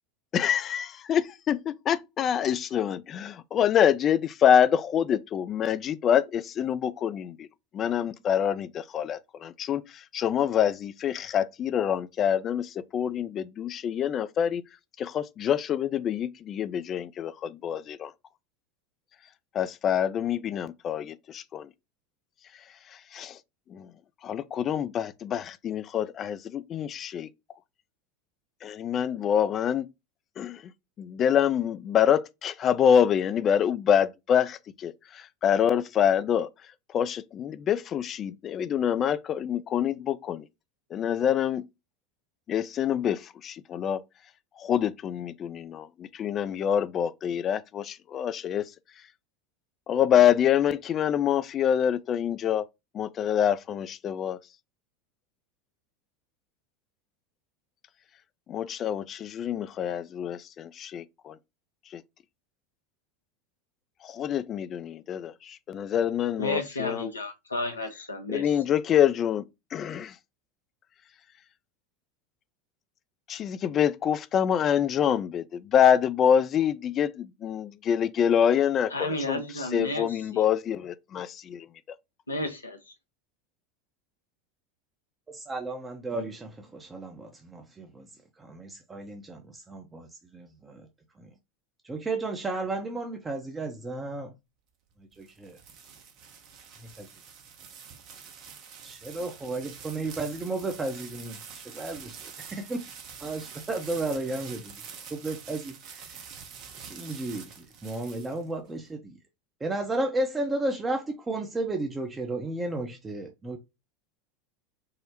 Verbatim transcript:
عشق من. آقا نه جدی فردا خودتو مجید باید اس رو بکنین بیرون، منم قرار نی دخالت کنم، چون شما وظیفه خطیر ران کردن رو سپردین به دوش یه نفری که خواست جاشو بده به یکی دیگه به جای اینکه بخواد بازی ران کنه. پس فردا میبینم تارگتش کنی. حالا کدوم بدبختی میخواد از رو این شکل کنه؟ یعنی من واقعا دلم برات کبابه، یعنی برای او بدبختی که قرار فردا پاشت بفروشید، نمیدونم هر کاری میکنید بکنید، به نظرم اسن رو بفروشید. حالا خودتون میدونین ها، میتونینم یار با غیرت باشین باشه اسن. آقا بعدی های من کی من مافیا داره تا اینجا معتقد حرفم اشتباهست؟ مجتبا چجوری میخوای از رو اسن شیک کنی؟ جدی خودت میدونی داداش. به نظر من مرسی مافیا همین جان، تایم هستم. ببین مرسی جوکر جون، چیزی که بهت گفتم و انجام بده، بعد بازی دیگه گله گلایه نکن، همین چون عزیزم، سومین مرسی بازی بهت مسیر میدم. مرسی عزیزم. سلام، من داریوشم، خیلی خوشحالم باهاتون مافیا بازی میکنم. مرسی آیلین جان واسه هم بازی رو روایت میکنیم. جوکر جان شهروندی ما رو میپذیری عزیزم؟ آی جوکر میپذیری؟ چرا؟ خب اگه تو نمیپذیری ما بپذیریم چه بعضشه؟ آش فردا برایم بدیم تو بپذیر، اینجوری معامله هم باید بشه دیگه. به نظرم اسم داداش رفتی کنسه بدی جوکر رو، این یه نکته. نک...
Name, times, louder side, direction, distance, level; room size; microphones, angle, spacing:
voice 1, 0.3-7.4 7.7-14.6 15.0-18.1 19.5-21.7 23.1-23.4 23.7-23.9 24.2-27.3 28.6-29.9 30.4-30.6 31.0-36.5 36.9-40.4 40.9-41.6 42.5-44.0 44.6-48.6 49.9-52.6 52.9-54.4 58.5-61.3 61.9-62.0 64.0-67.1 68.3-69.4 69.7-70.1 73.3-79.4 79.7-81.7, left 9 dB, 35° left, 0.3 m, -26 dB
voice 2, 66.4-68.5 78.9-80.5 82.3-82.8, left 2 dB, 85° left, 0.6 m, -32 dB
voice 3, 85.3-88.1 88.4-90.9 91.2-91.3 91.8-94.3 95.0-95.6 97.0-97.1 98.8-102.8 103.2-104.8 105.1-106.2 106.8-109.2 109.6-113.6, right 2 dB, 15° right, 0.6 m, -33 dB
sound 1, 94.9-108.7, right 7 dB, 50° right, 0.7 m, -46 dB
3.6 x 2.0 x 2.8 m
figure-of-eight pair, 80°, 0 cm